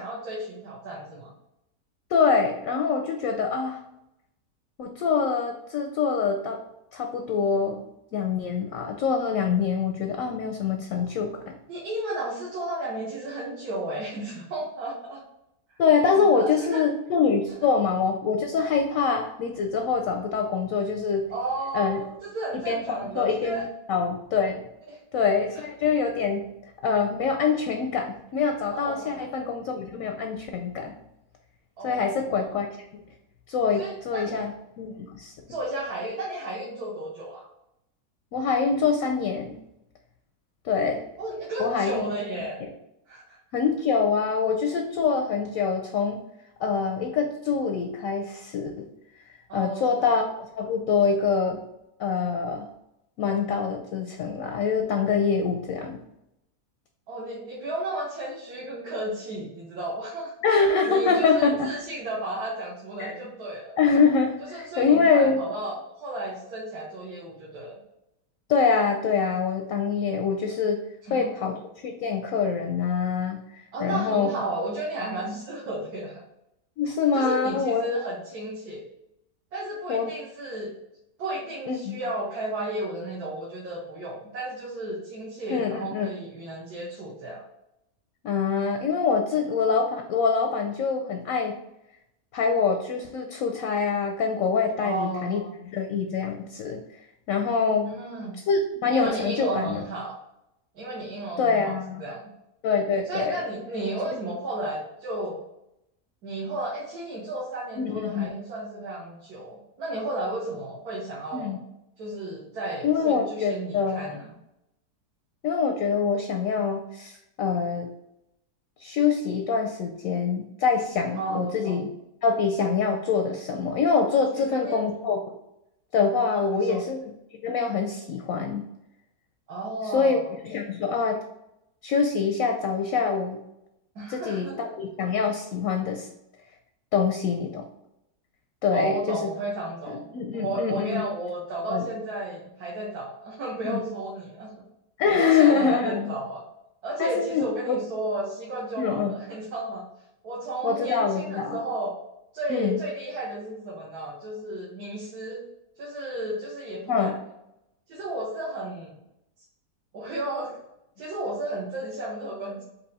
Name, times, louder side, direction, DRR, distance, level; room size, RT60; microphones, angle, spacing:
voice 1, 0.0-1.3 10.9-11.1 11.7-15.2 16.2-16.8 21.3-23.6 24.9-25.0 28.7-29.2 31.8-32.1 32.4-32.5 33.8-34.4 35.5-37.5 41.2-42.6 43.1-43.4 49.5-50.2 57.1-60.3 60.9-63.8 64.5-67.8 71.1-71.3 73.7-76.2 77.1-78.8 79.5-80.7 81.2-87.4 94.8-95.5 97.9-98.4 98.9-100.2 100.7-102.2 103.0-105.4 106.2-111.5 112.0-114.3 121.1-121.9 124.4-124.8 126.3-126.8 129.5-130.3 131.1-131.2 133.9-134.5 138.7-140.0 140.3-144.5 145.1-146.4 146.8-149.9 150.2-151.9 152.3-155.4 155.8-157.1 157.9-159.0 159.9-160.6 161.0-162.6, right 1 dB, 70° right, -5 dB, 1.5 m, -33 dB
voice 2, 2.1-3.8 4.8-6.6 6.9-7.8 8.1-11.5 15.8-21.3 21.7-22.0 22.7-22.8 23.2-23.6 23.9-24.7 25.1-26.4 26.8-30.9 31.8-32.7 33.5-34.5 34.8-35.3 38.3-39.6 40.6-41.0 41.6-42.1 43.5-46.2 46.6-48.9 49.5-51.6 52.0-52.7 53.2-56.0 60.4-61.7 63.0-63.1 63.8-65.4 68.5-70.8 71.1-74.3 76.8-77.9 79.9-80.1 81.7-82.0 85.5-86.1 88.2-91.6 92.3-96.8 97.3-98.0 98.5-99.9 101.4-102.0 102.6-103.4 107.8-108.3 111.3-111.6 112.8-114.2 115.4-117.9 118.8-121.9 122.2-125.2 125.9-127.0 127.4-128.6 129.9-130.2 130.4-131.2 131.8-133.4 134.1-136.1 136.9-137.7 138.6-139.3 139.9-141.0 141.7-141.9 143.6-143.8 145.0-146.1 147.0-147.8 148.8-149.2 150.6-151.6 152.5-152.8 156.9-157.1, left 5 dB, 70° left, 4 dB, 0.8 m, -25 dB
4.7 x 2.8 x 4.0 m, 0.85 s
omnidirectional pair, 1.8 m